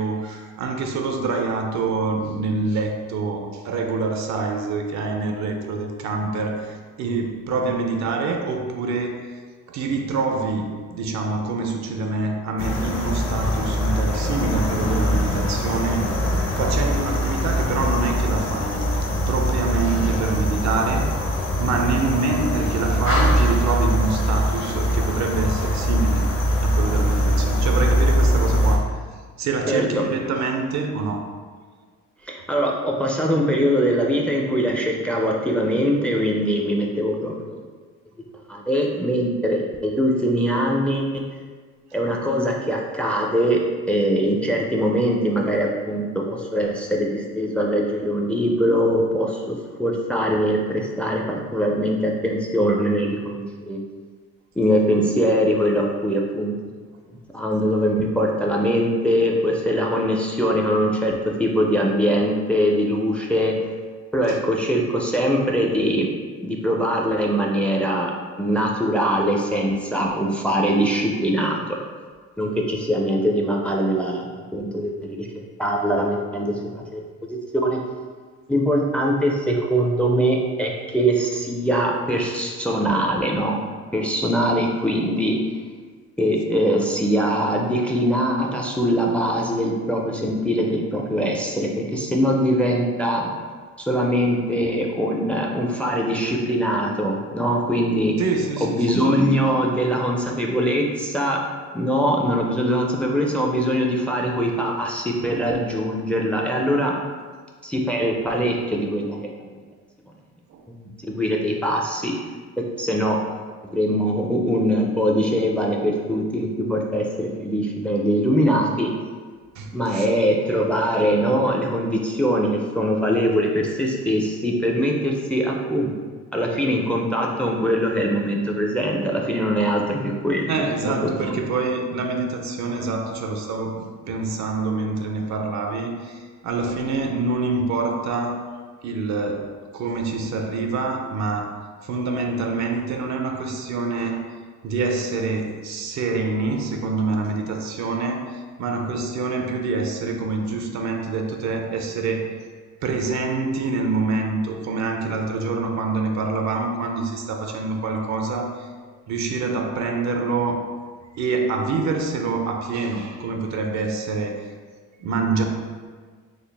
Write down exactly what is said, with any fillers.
anche solo sdraiato nel letto regular size che hai nel retro del camper e provi a meditare, oppure ti ritrovi, diciamo come succede a me, a me in uno status magari simile a quello della meditazione, facendo un'attività che però non è che la fai propriamente per meditare, ma nel mentre che la fai ti ritrovi in uno status che potrebbe essere simile a quello della meditazione. Cioè vorrei capire questa cosa qua, se la cerchi direttamente o no. Allora, ho passato un periodo della vita in cui la cercavo attivamente, quindi mi mettevo proprio a meditare, mentre negli ultimi anni è una cosa che accade eh, in certi momenti, magari appunto posso essere disteso a leggere un libro, posso sforzarmi nel prestare particolarmente attenzione nei miei pensieri, quello a cui appunto dove mi porta la mente, può essere la connessione con un certo tipo di ambiente, di luce, però ecco, cerco sempre di, di provarla in maniera naturale, senza un fare disciplinato. Non che ci sia niente di male nella, appunto, di ricercarla, mettendo su una certa posizione. L'importante secondo me è che sia personale, no? Personale, quindi che eh, sia declinata sulla base del proprio sentire, del proprio essere, perché se no diventa solamente un, un fare disciplinato, no? Quindi sì, sì, ho sì, bisogno sì. della consapevolezza, no, non ho bisogno della consapevolezza, ma ho bisogno di fare quei passi per raggiungerla, e allora si perde il paletto di quella che è seguire dei passi, se no avremmo un codice vale per tutti che porta a essere felici, belli e illuminati, ma è trovare, no, le condizioni che sono valevoli per se stessi, per mettersi appunto alla fine in contatto con quello che è il momento presente. Alla fine non è altro che quello. Eh, esatto, perché poi la meditazione, esatto, ce lo stavo pensando mentre ne parlavi, alla fine non importa il come ci si arriva, ma fondamentalmente non è una questione di essere sereni, secondo me la meditazione, ma è una questione più di essere, come giustamente hai detto te, essere presenti nel momento, come anche l'altro giorno quando ne parlavamo, quando si sta facendo qualcosa, riuscire ad apprenderlo e a viverselo a pieno, come potrebbe essere mangiare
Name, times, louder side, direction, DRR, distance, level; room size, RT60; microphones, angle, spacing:
voice 1, 0.0-9.3 9.7-16.2 16.6-18.9 19.3-26.3 26.6-29.0 29.4-31.3 64.3-64.4 98.2-99.0 110.5-110.6 119.6-120.1 130.5-138.5 138.8-144.3 144.6-152.3 152.8-158.7 159.1-160.6 161.1-164.5 165.0-165.4, right 3 dB, 65° right, 3 dB, 0.5 m, -26 dB
sound 1, 12.6-28.8, equal, 45° left, 0.8 m, -22 dB
voice 2, 29.7-30.1 32.3-37.6 38.5-41.2 41.9-43.6 43.9-53.8 54.6-56.5 57.3-63.5 64.1-66.1 66.4-68.1 68.4-71.6 72.4-75.3 75.6-77.0 77.3-77.8 78.5-83.6 83.9-85.4 86.2-93.2 93.9-98.1 98.6-101.4 101.7-106.9 107.6-109.3 110.7-110.8 111.1-112.1 112.6-113.2 113.7-118.9 119.7-125.9 126.3-131.3, equal, 5° left, -1 dB, 0.4 m, -22 dB
3.8 x 2.1 x 3.4 m, 1.5 s
cardioid pair, 90°, 30 cm